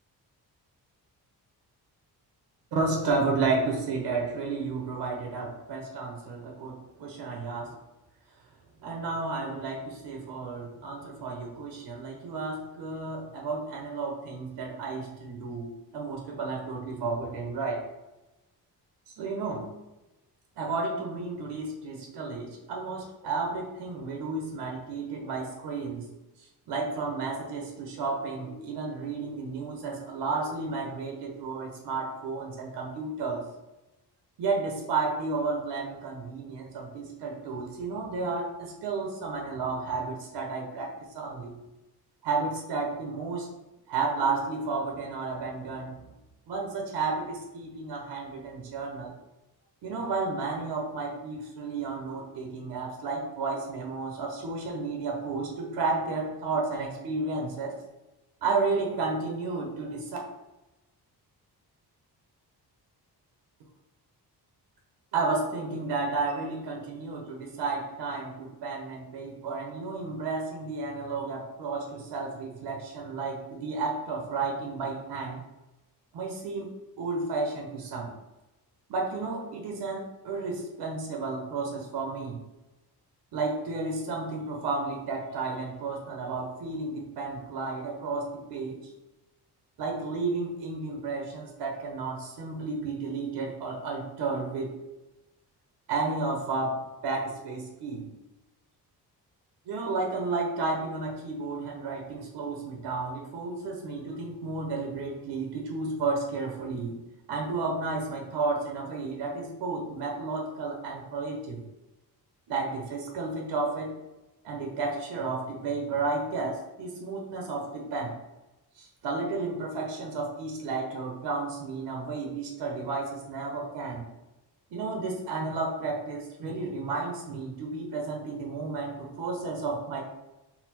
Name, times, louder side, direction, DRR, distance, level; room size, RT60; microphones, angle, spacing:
voice 1, 2.7-7.8 8.8-17.8 19.2-19.7 20.6-26.1 26.7-33.5 34.4-41.5 42.2-43.5 43.9-46.1 46.5-49.1 49.8-57.7 58.4-60.2 65.1-75.4 76.1-78.1 78.9-82.4 83.3-88.8 89.8-94.7 95.9-98.1 99.7-107.0 107.3-111.6 112.5-114.0 114.4-118.1 118.8-124.0 124.7-130.0, right 3 dB, 90° right, 1 dB, 0.9 m, -32 dB
4.1 x 2.1 x 4.2 m, 1.0 s
cardioid pair, 125°, 40 cm